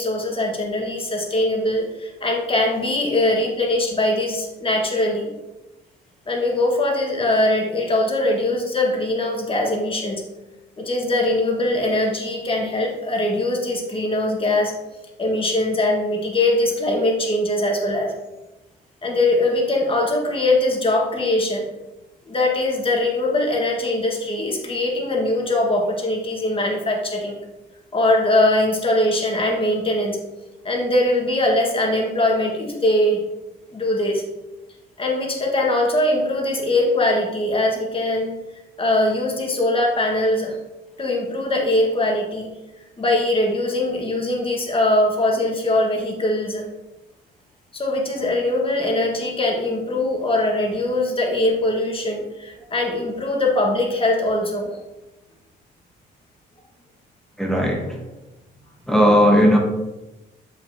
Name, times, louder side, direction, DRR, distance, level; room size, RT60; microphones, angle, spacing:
voice 1, 0.0-5.3 6.3-10.2 10.8-14.7 15.2-18.1 19.0-21.7 22.3-27.4 27.9-30.2 30.6-33.2 33.7-34.2 35.0-38.3 38.8-40.6 41.0-42.5 43.0-46.7 47.7-54.7, left 1 dB, 25° left, 0 dB, 1.6 m, -21 dB
voice 2, 57.4-57.9 58.9-59.6, equal, ahead, 0 dB, 1.1 m, -16 dB
6.8 x 5.8 x 2.9 m, 1.0 s
cardioid pair, 90°, 20 cm